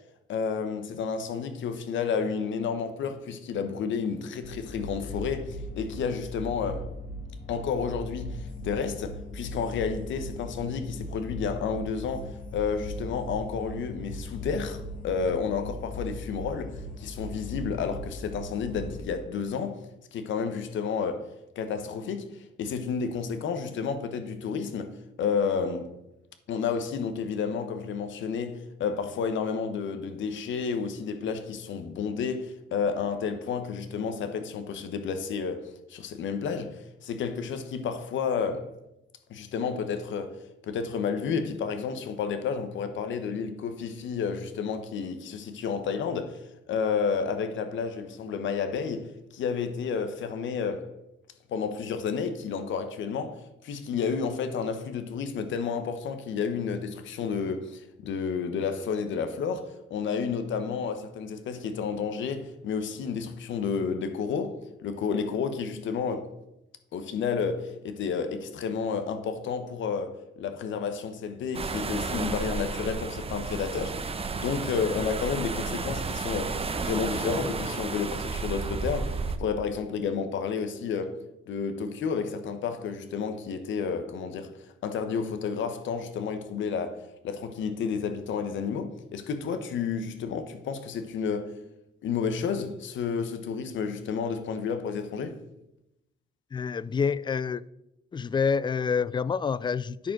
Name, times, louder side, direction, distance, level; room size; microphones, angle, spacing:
voice 1, 0.3-6.9 7.5-19.8 20.1-21.3 21.6-22.3 22.6-25.9 26.5-38.7 39.3-40.4 40.6-50.9 51.5-66.3 66.9-74.0 74.4-81.2 81.5-84.5 84.8-91.5 92.0-95.4, left 6 dB, 70° left, 1.0 m, -31 dB
sound 1, 4.4-19.0, left 1 dB, 45° left, 1.5 m, -39 dB
sound 2, 71.5-79.4, right 4 dB, 30° right, 0.9 m, -32 dB
voice 2, 96.5-97.6 98.1-100.1, left 6 dB, 25° left, 0.3 m, -27 dB
10.0 x 4.5 x 6.0 m
cardioid pair, 90°, 20 cm